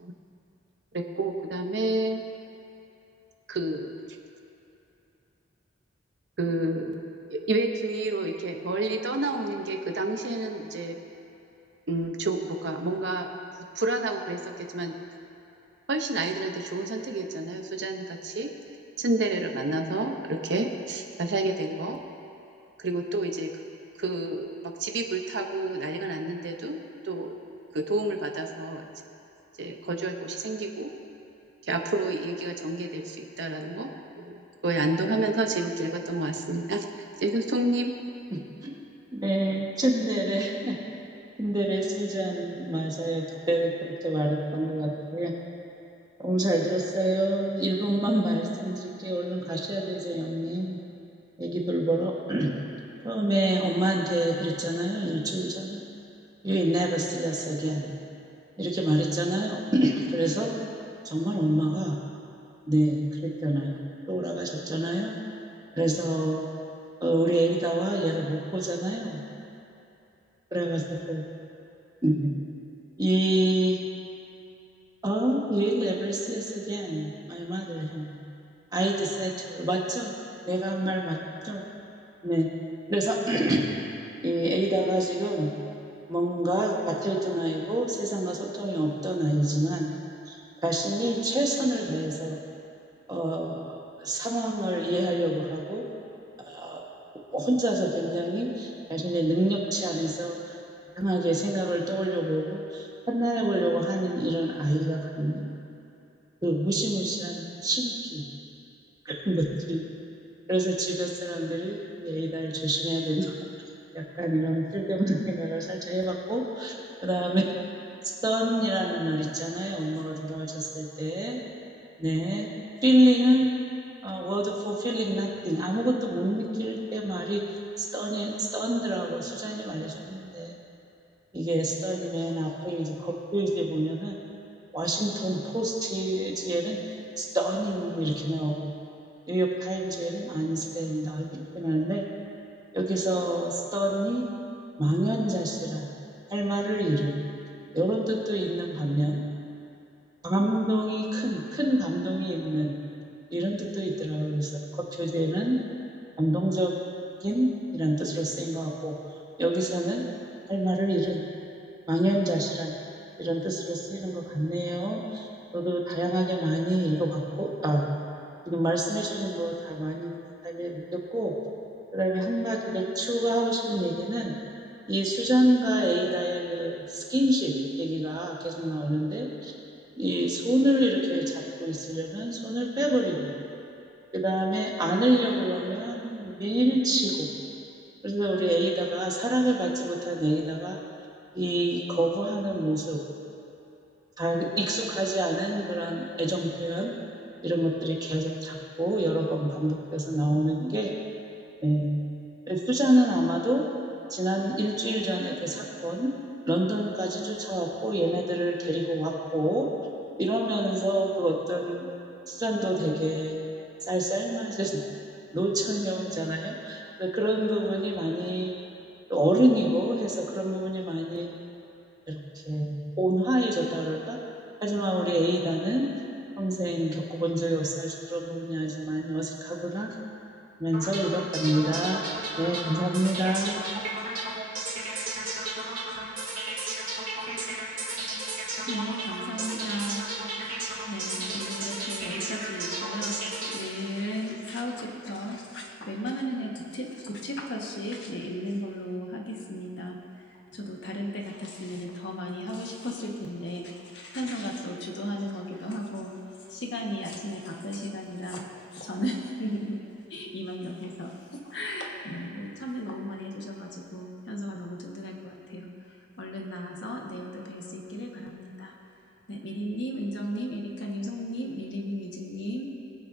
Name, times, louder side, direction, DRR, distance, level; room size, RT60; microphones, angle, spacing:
voice 1, 0.9-2.2 3.5-3.9 6.4-11.0 11.9-13.3 13.7-15.0 15.9-18.5 19.0-22.0 22.8-23.5 24.0-26.8 27.0-27.3 27.7-28.9 29.6-30.9 31.7-33.9 34.2-37.9, right 2 dB, 65° right, 4 dB, 0.8 m, -29 dB
voice 2, 38.3-38.9 39.1-40.8 41.4-45.3 46.2-50.8 51.4-52.5 53.0-55.8 56.4-57.9 58.6-60.5 61.0-62.0 62.7-65.2 65.8-66.5 67.0-69.2 70.5-71.3 72.0-72.3 73.0-73.8 75.0-78.2 78.7-80.1 80.5-81.2 81.4-81.6 82.2-82.5 82.9-83.6 84.2-85.5 86.1-89.9 90.3-90.4 90.6-92.4 93.1-95.8 96.4-96.8 97.3-100.6 100.9-105.4 106.4-108.2 109.0-109.8 110.5-113.3 113.9-116.7 117.0-117.5 118.0-121.4 122.0-122.5 122.8-123.5 124.0-127.4 127.8-130.5 131.3-134.2 134.7-136.8 137.2-138.7 139.3-142.0 142.7-144.3 144.8-145.9 146.3-147.3 147.7-149.2 150.2-152.8 153.3-155.6 156.2-156.8 157.2-159.0 159.4-160.1 160.5-161.3 161.9-162.7 163.2-165.3 165.5-167.9 168.4-170.1 170.4-171.3 171.9-174.4 174.9-179.5 179.9-183.3 184.1-187.3 188.0-190.8 191.3-193.0 194.2-196.9 197.4-200.9 201.6-202.0 202.5-203.6 204.1-206.1 206.5-209.7 210.2-211.9 212.3-213.4 213.9-214.8 215.3-218.5 219.1-221.3 222.1-224.2 224.6-225.9 226.4-230.0 230.6-232.0 232.4-233.6, right 1 dB, 20° right, -2 dB, 1.3 m, -27 dB
wonderful lab, 230.7-244.8, right 2 dB, 45° right, 2.6 m, -34 dB
voice 3, 238.7-240.6 240.9-250.0 250.5-256.2 256.5-258.4 258.7-259.8 260.1-265.7 266.2-268.7 269.3-272.7, equal, 65° left, 0 dB, 1.5 m, -35 dB
20.5 x 9.0 x 2.7 m, 2.9 s
head